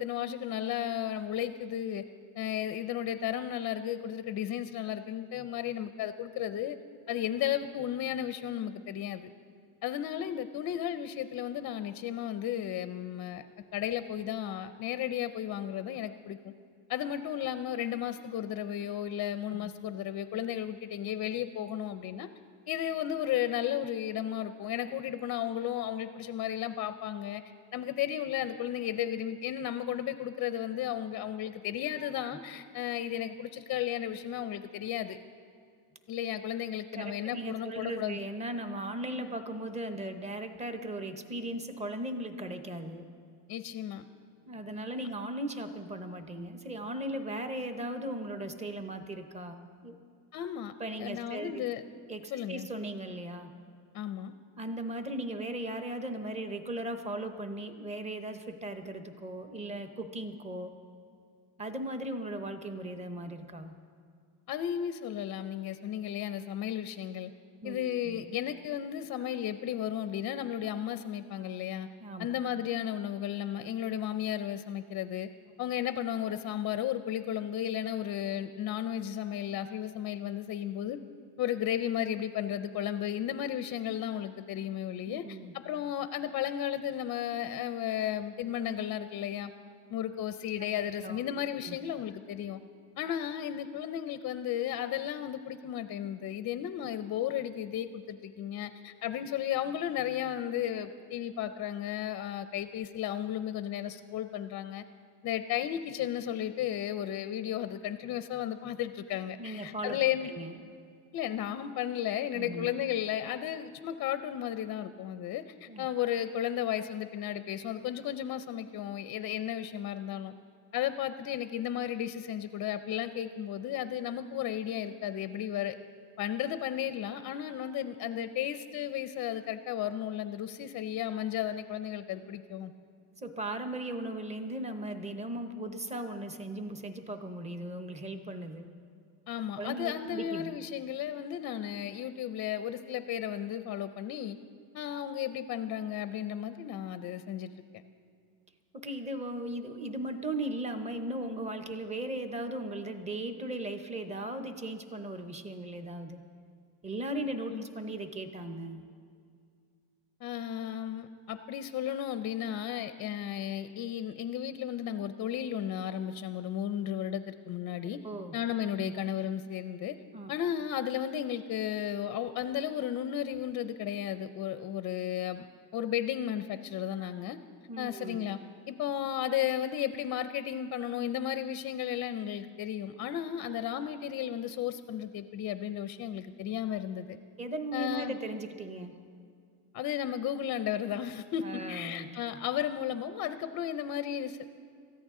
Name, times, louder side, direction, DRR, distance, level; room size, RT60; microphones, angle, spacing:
voice 1, 0.0-2.0 2.4-6.8 7.1-9.3 9.8-13.4 13.7-16.5 16.9-22.3 22.7-27.4 27.7-35.2 36.1-38.2 43.5-44.0 50.3-50.7 51.0-51.8 52.3-52.7 53.9-54.3 64.5-67.3 67.6-71.9 72.2-75.3 75.6-81.0 81.4-89.5 89.9-92.6 93.0-104.8 105.2-110.3 111.1-120.3 120.7-125.8 126.2-132.7 139.3-144.4 144.7-147.5 157.5-157.6 160.2-168.0 168.3-170.0 170.3-175.5 175.7-177.4 177.8-178.4 178.7-187.2 187.7-188.1 189.7-194.5, left 11 dB, 40° left, 10 dB, 0.5 m, -34 dB
voice 2, 36.9-43.1 44.5-49.9 50.8-51.7 52.1-53.5 54.6-60.7 61.6-63.7 67.6-68.2 72.0-72.3 85.1-85.5 91.0-91.2 91.6-91.8 109.4-110.0 110.2-110.6 112.3-112.7 115.7-115.9 133.2-138.7 139.6-140.6 148.7-156.2 156.8-158.8 167.9-168.4 168.8-168.9 170.1-170.3 177.7-178.3 187.4-188.9 191.4-192.1, right 1 dB, 15° right, 8 dB, 0.8 m, -37 dB
23.0 x 14.5 x 3.7 m, 2.3 s
cardioid pair, 150°, 47 cm